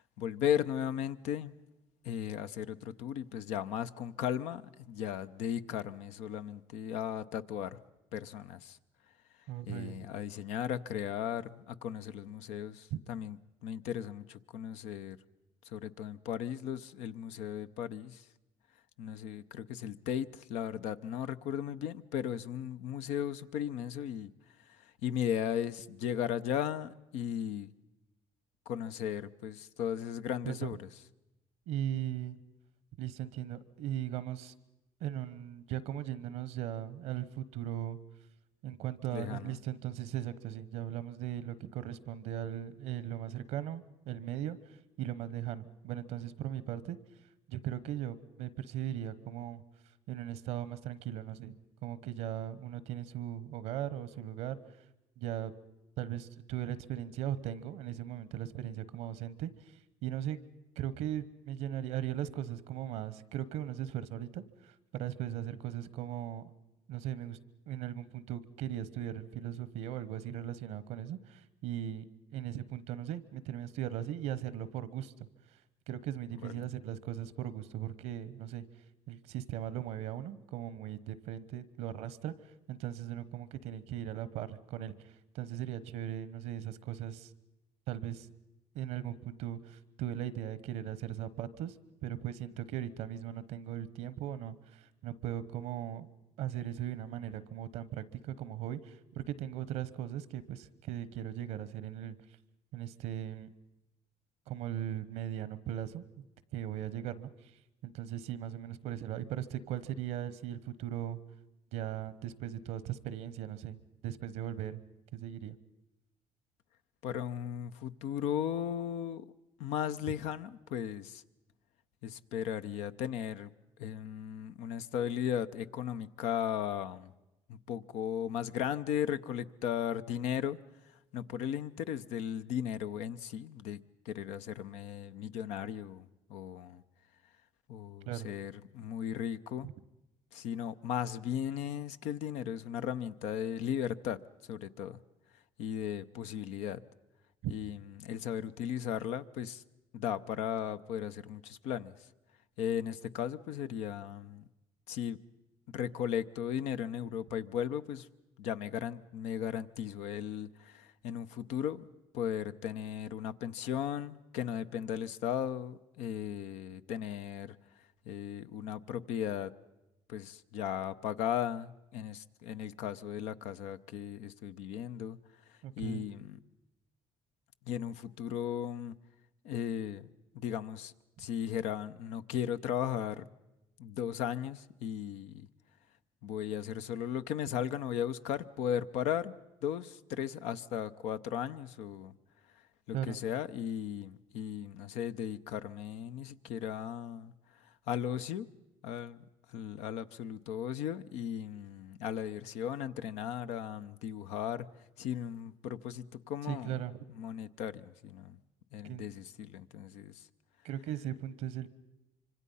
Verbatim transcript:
volver nuevamente, eh, hacer otro tour y pues ya más con calma, ya dedicarme solamente a tatuar personas, eh, Ok. a diseñar, a crear, a conocer los museos. También me interesa mucho conocer, sobre todo en París, los, el Museo de París. No sé, creo que es el Tate, la verdad no recuerdo muy bien, pero es un museo súper inmenso y, y mi idea es llegar allá y conocer pues todas esas grandes Comprendo. obras. Y listo, entiendo. Y digamos, en un, ya como yéndonos ya al futuro, en cuanto a, Lejano. listo, entonces exacto, sí, ya hablamos de lo que corresponde al eh, lo más cercano, el medio y lo más lejano. Bueno, entonces por mi parte, yo creo que yo me percibiría como en un estado más tranquilo, no sé, como que ya uno tiene su hogar o su lugar, ya tal vez tuve la experiencia o tengo en ese momento la experiencia como docente y no sé, creo que me llenaría, haría las cosas como más, creo que uno se esfuerza ahorita para después hacer cosas como, no sé, me gust- en algún punto quería estudiar filosofía o algo así relacionado con eso y en ese punto, no sé, meterme a estudiarlo así y hacerlo por gusto. Creo que es muy difícil Bueno, hacer las cosas por gusto porque, no sé, el sistema lo mueve a uno como muy de frente, lo arrastra, entonces uno como que tiene que ir a la par con él. Entonces sería chévere, no sé, esas cosas, tal vez en algún punto tuve la idea de querer hacer zapatos, pero pues siento que ahorita mismo no tengo el tiempo o no, no puedo como hacer eso de una manera como tan práctica como hobby, porque tengo otras cosas que pues que quiero llegar a hacer en el, en este, como el mediano plazo que voy a llegar, ¿no? Entonces sí, más o menos por ese lado. ¿Y para usted cuál sería así el futuro ya después de toda esta experiencia, no sé, después de volver, qué seguiría? para un futuro más lejano, pues esperaría tener em, una estabilidad económica un poco más grande, recolectar dinero, no por el interés del dinero en sí, de querer hacerme millonario o, o Claro, ser muy rico, sino más bien es que el dinero es una herramienta de libertad, sobre todo, y de posibilidad. Y mm, el saber utilizarla, pues da para poder hacer muchos planes. Eh, en este caso, pues sería, mm, si recolecto dinero en Europa y vuelvo, pues ya me garan- me garantizo el, en un futuro poder tener una pensión que no dependa del Estado, eh, tener eh, una propiedad pues ya pagada en, es- en el caso de la casa que estoy viviendo ok, y y en un futuro, mm, eh, digamos, si dijera, no quiero trabajar dos años y voy a hacer solo lo que me salga, no voy a buscar, poder parar dos, tres, hasta cuatro años o lo que claro, sea y, y, no sé, dedicarme ni siquiera a- al ocio, al, al- al absoluto ocio y mm, a la diversión, a entrenar, a dibujar, sin un propósito sí, como claro. monetario, sino Es eh, que de ese estilo. Entonces, creo que ese punto es el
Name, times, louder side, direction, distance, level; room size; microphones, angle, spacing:
voice 1, 0.2-1.5 2.0-7.8 8.1-8.8 9.7-15.2 15.7-18.2 19.0-24.3 24.7-27.7 28.7-30.9 39.1-39.6 76.4-76.6 117.0-119.2 119.6-121.2 122.0-123.5 123.8-127.1 127.5-130.6 131.1-133.8 134.1-136.8 137.7-139.7 140.3-144.2 144.5-145.0 145.6-146.8 147.5-149.6 149.9-151.9 152.6-154.5 154.9-155.2 155.7-158.1 158.4-161.9 162.1-167.6 168.1-169.5 170.1-175.2 175.8-176.4 177.7-179.0 179.4-180.1 180.3-180.9 181.2-183.2 183.8-185.5 186.2-189.4 189.6-192.1 192.9-197.3 197.9-198.5 198.8-199.2 199.5-204.7 205.0-206.8 207.2-208.4 208.7-210.2, left 9 dB, 85° left, 0.7 m, -36 dB
voice 2, 9.5-10.0 12.9-13.0 30.4-30.8 31.7-32.4 33.0-34.5 35.0-38.0 38.6-44.6 45.0-47.0 47.5-49.6 50.1-51.5 51.8-54.6 55.2-55.5 56.0-59.5 60.0-60.4 60.8-66.5 66.9-67.4 67.7-72.1 72.3-75.1 75.9-78.6 79.1-82.3 82.7-87.3 87.9-88.3 88.7-91.8 92.0-96.1 96.4-102.2 102.7-103.5 104.5-106.2 106.5-107.3 107.8-111.2 111.7-113.8 114.0-114.8 115.1-115.5 138.1-138.3 139.6-139.7 147.4-147.5 175.6-176.1 181.2-181.3 192.9-193.2 206.5-207.0 208.8-209.1 210.6-211.7, right 11 dB, 85° right, 1.0 m, -38 dB
25.0 x 25.0 x 5.6 m
supercardioid pair, 85°, 11 cm